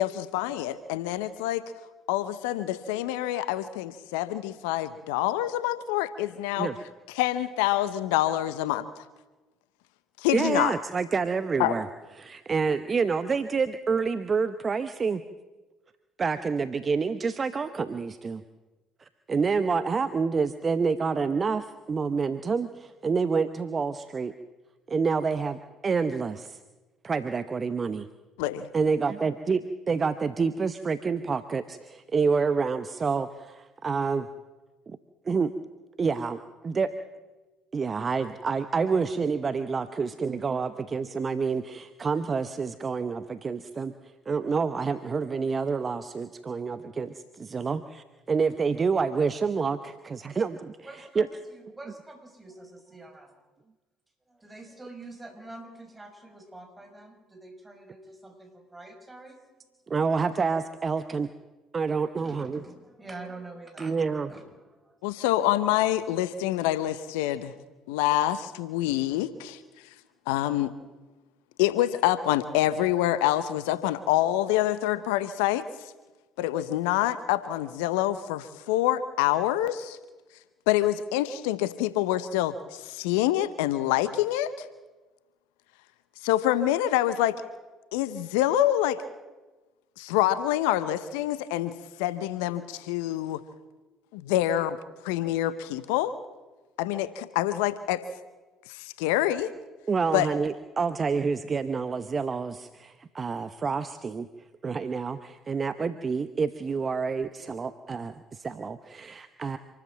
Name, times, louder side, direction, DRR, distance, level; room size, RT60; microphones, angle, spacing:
voice 1, 0.0-1.6 2.1-6.7 7.2-9.0 10.2-10.7 11.6-11.7 28.4-28.7 65.0-67.5 67.9-69.6 70.3-70.7 71.6-75.6 76.4-80.0 80.7-84.7 86.2-87.4 87.9-89.0 90.0-91.7 92.0-93.4 94.1-94.8 95.0-96.1 96.8-98.0 98.7-99.5 100.1-100.3, left 13 dB, 75° left, 15 dB, 0.9 m, -26 dB
voice 2, 10.3-11.9 12.2-15.2 16.2-18.4 19.0-24.3 24.9-26.6 27.0-28.1 28.7-34.3 34.9-35.0 35.2-35.5 36.0-36.9 37.7-43.9 44.3-50.7 51.1-51.3 59.9-61.3 61.7-62.6 63.8-64.3 99.9-104.3 104.6-109.6, right 5 dB, 35° right, 12 dB, 0.9 m, -28 dB
voice 3, 50.8-53.5 54.3-59.4 62.2-63.9 64.3-65.0, right 2 dB, 15° right, 4 dB, 6.0 m, -46 dB
26.5 x 13.0 x 7.5 m, 1.2 s
hypercardioid pair, 55°, 0 cm